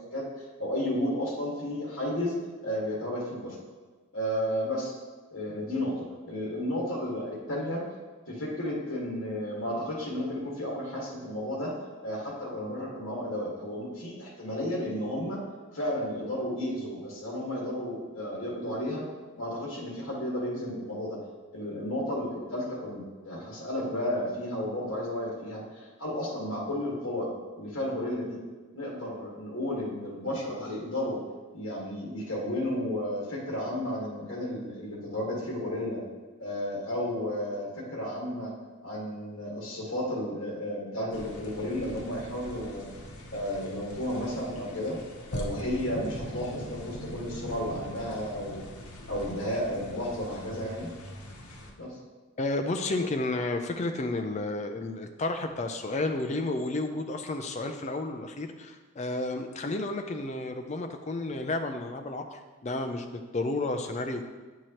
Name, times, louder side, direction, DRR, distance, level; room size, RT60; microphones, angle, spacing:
voice 1, 0.6-3.5 4.1-4.9 5.3-7.8 8.3-11.7 12.0-15.4 15.7-19.1 19.4-21.2 21.5-27.3 27.5-28.4 28.7-31.2 31.5-36.0 36.4-38.5 38.8-43.0 43.3-45.0 45.3-48.6 49.1-50.9 51.8-52.0, left 1 dB, 60° left, -4 dB, 1.5 m, -33 dB
sound 1, 41.1-51.7, equal, 90° left, 0.9 m, -42 dB
voice 2, 52.4-64.2, left 2 dB, 30° left, 6 dB, 0.4 m, -31 dB
8.9 x 4.6 x 2.9 m, 1.3 s
head